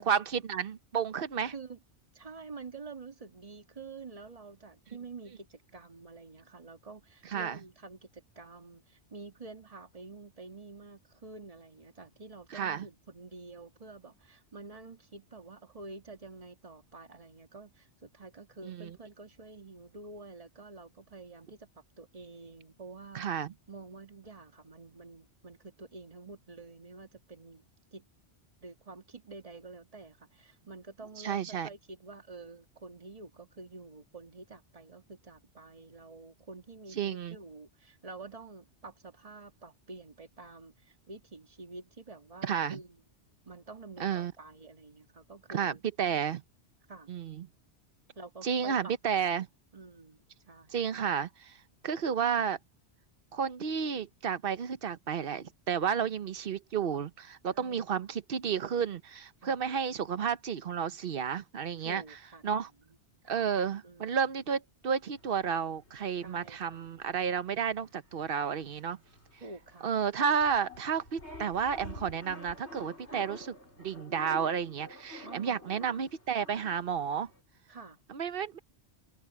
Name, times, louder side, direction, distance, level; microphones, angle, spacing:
voice 1, 0.0-1.5 7.3-7.6 12.5-12.8 18.6-19.0 23.1-23.5 31.2-31.7 37.0-37.4 42.4-42.8 44.0-44.3 45.5-46.4 47.1-47.5 48.4-49.5 50.7-51.6 51.8-52.6 53.3-62.0 62.4-62.7 63.3-69.0 69.8-73.5 73.8-77.3 78.1-78.6, right 7 dB, 55° right, 1.0 m, -31 dB
voice 2, 1.4-1.8 2.1-21.7 22.0-23.3 23.7-27.6 27.9-28.1 28.6-43.0 43.5-45.8 46.9-47.1 48.2-49.4 49.7-50.8 55.9-56.1 57.5-58.1 59.4-59.7 61.8-63.0 63.2-63.5 63.8-64.4 66.2-66.9 69.4-70.0 73.1-73.3 75.2-76.0 77.7-78.0, right 3 dB, 30° right, 1.8 m, -48 dB
sound 1, 65.2-77.4, left 2 dB, 75° left, 5.7 m, -50 dB
omnidirectional pair, 1.2 m